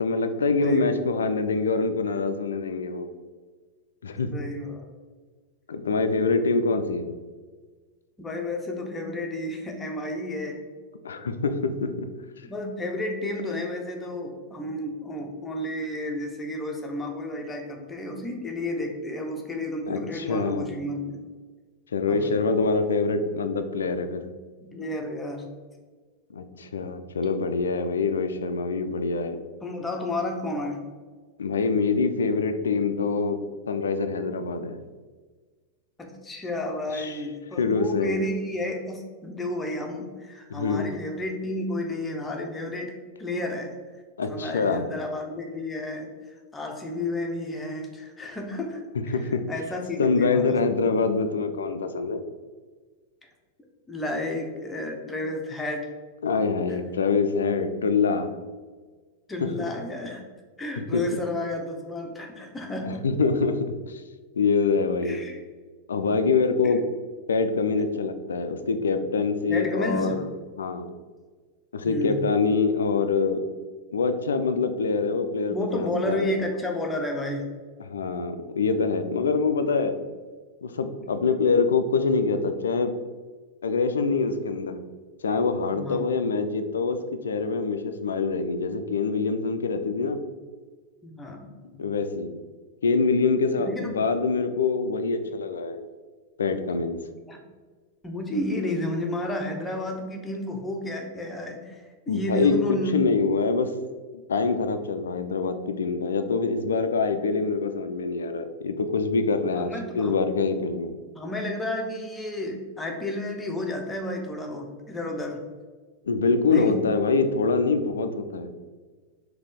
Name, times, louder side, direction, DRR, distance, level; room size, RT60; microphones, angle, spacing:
voice 1, 0.0-3.1 4.0-4.4 5.7-7.1 11.0-12.1 19.9-20.7 21.9-24.2 26.3-29.4 31.4-33.4 33.7-34.8 36.9-37.2 37.6-38.2 40.5-40.9 44.2-44.9 49.1-49.4 50.0-52.2 56.2-58.3 59.4-59.5 60.9-61.0 62.8-64.0 64.4-65.2 65.9-66.8 67.3-70.3 70.6-70.9 71.7-73.4 73.9-76.4 77.8-80.0 80.6-82.9 83.6-84.8 85.2-90.2 91.8-92.3 92.8-95.8 96.4-97.0 102.1-102.6 102.9-103.7 104.3-110.9 116.0-118.5, left 4 dB, 70° left, 9 dB, 0.3 m, -25 dB
voice 2, 4.3-4.8 8.2-10.5 12.4-21.2 22.1-22.4 24.6-25.5 29.6-30.8 36.0-42.9 43.2-43.8 44.3-50.6 53.9-55.9 56.7-56.8 59.3-60.2 60.6-63.0 65.0-65.4 66.6-66.7 69.5-70.2 71.8-72.3 75.5-77.5 81.1-81.2 85.7-86.1 91.0-91.8 93.6-93.9 95.3-95.4 97.3-97.4 98.0-102.9 109.6-110.2 111.1-115.4 116.5-116.8, left 1 dB, 15° left, 1 dB, 0.7 m, -31 dB
4.0 x 2.9 x 3.5 m, 1.4 s
figure-of-eight pair, 90°, 0 cm